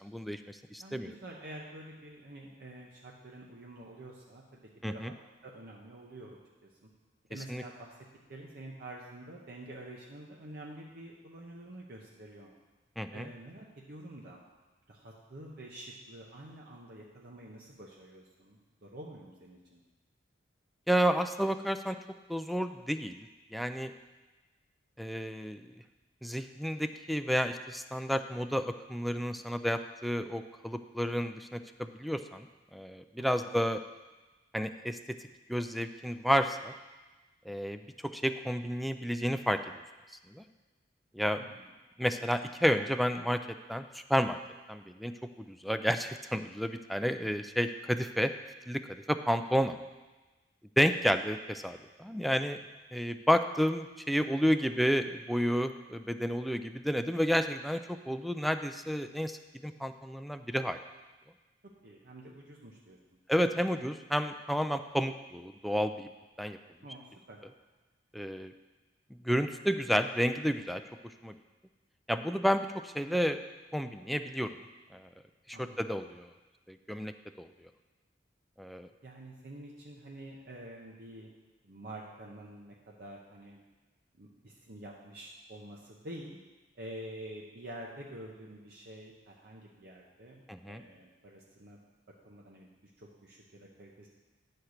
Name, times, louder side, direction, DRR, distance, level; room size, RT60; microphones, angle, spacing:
voice 1, 0.0-1.1 4.8-5.1 7.5-7.6 13.0-13.3 20.9-22.0 22.3-23.9 25.0-25.6 26.2-32.5 32.7-33.8 34.5-35.0 35.5-36.7 37.5-37.8 38.1-39.6 40.3-40.4 41.1-41.4 42.0-43.4 43.7-44.4 44.7-45.1 45.5-48.3 48.7-49.8 50.8-52.6 52.9-59.4 59.6-60.8 63.3-66.1 66.4-66.6 68.1-68.5 69.2-70.8 71.2-71.3 72.1-73.4 73.7-74.5 74.9-75.1 75.6-76.3 76.7-77.1 77.4-77.5 78.6-78.9 90.5-90.8, equal, ahead, 8 dB, 0.3 m, -31 dB
voice 2, 0.8-5.1 5.4-6.4 6.6-6.9 7.3-12.5 13.1-14.4 14.9-19.8 33.2-33.5 41.4-41.7 54.4-54.7 61.8-63.0 66.8-67.4 75.5-76.0 79.0-81.3 81.6-83.6 84.1-86.4 86.8-91.8 92.2-94.1, right 1 dB, 60° right, -2 dB, 0.8 m, -48 dB
9.5 x 4.4 x 6.5 m, 1.2 s
head